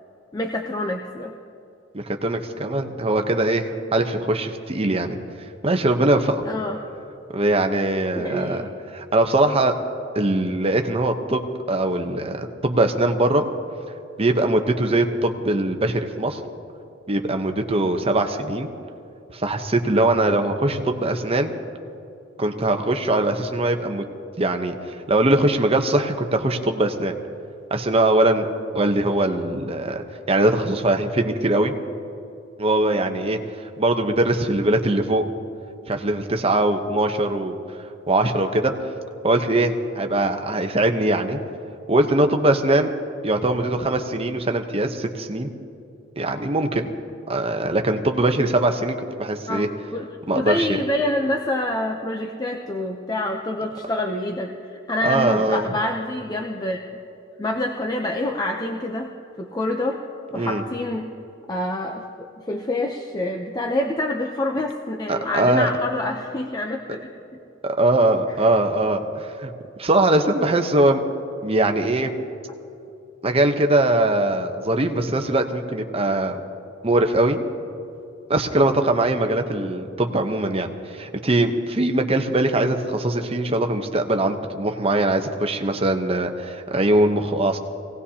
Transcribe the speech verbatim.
ميكاترونكس ده. ميكاترونكس كمان، هو كده ايه، عارف يخش في التقيل يعني. ماشي، ربنا يوفقه. اه. يعني آه، يعني انا بصراحة ال- لقيت ان هو الطب او ال- الطب اسنان بره بيبقى مدته زي الطب البشري في مصر، بيبقى مدته سبع سنين. فحسيت اللي هو انا لو هخش طب اسنان كنت هخش على اساس ان هو يبقى مد... يعني لو قالوا لي خش مجال صحي كنت هخش طب اسنان. حاسس ان هو اولا والدي هو ال... يعني ده تخصصه هيفيدني كتير قوي. وهو يعني ايه، برضه بيدرس في الليفلات اللي فوق، مش عارف ليفل تسعة واتناشر و... وعشرة وكده. فقلت ايه هيبقى هيساعدني يعني. وقلت ان هو طب اسنان يعتبر مدته خمس سنين وسنة امتياز ست سنين، يعني ممكن. آه لكن طب بشري سبع سنين كنت بحس اه ايه، و- ما اقدرش. وزي زي هندسة بروجكتات وبتاع، وتفضل تشتغل بإيدك. أنا لما اه ب- اه. بعدي جنب مبنى الكلية بلاقيهم قاعدين كده في الكوريدور، امم وحاطين آه في الفيش بتاع اللي هي بتاع اللي بيحفروا بيها السنان، وقاعدين اه برضه قاعدين يعملوا كده. اه اه اه. بصراحة الأسنان بحس هو يعني ايه، مجال كده ظريف، بس في نفس الوقت ممكن يبقى مقرف قوي. نفس الكلام اتوقع مع اي مجالات الطب عموما يعني. انت في مجال في بالك عايزة تتخصصي فيه ان شاء الله في المستقبل؟ عندك طموح معين عايزة تخشي مثلا عيون، مخ واعصاب؟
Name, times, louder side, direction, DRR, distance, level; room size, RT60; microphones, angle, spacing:
voice 1, 0.3-1.3 6.4-6.8 8.1-8.7 49.5-50.0 50.3-54.5 54.9-57.0 57.4-59.1 59.4-60.0 60.3-61.1 61.5-67.0 68.3-68.4, left 1 dB, 20° left, 2 dB, 0.7 m, -26 dB
voice 2, 1.9-5.2 5.6-6.4 7.3-8.6 8.9-9.7 10.1-13.4 14.2-16.4 17.1-18.7 19.3-21.5 22.4-24.0 24.4-24.7 25.1-27.2 27.7-28.5 28.7-31.7 32.6-33.4 33.8-35.2 35.9-37.5 38.1-38.7 39.2-41.4 41.9-42.9 43.2-45.5 46.2-46.9 47.3-49.7 50.3-50.8 55.0-55.7 60.3-60.6 65.1-65.7 67.6-69.5 69.8-71.0 71.4-72.1 73.2-76.4 76.8-77.4 78.3-87.6, right 1 dB, 30° right, 5 dB, 0.9 m, -21 dB
23.5 x 18.0 x 2.9 m, 2.6 s
head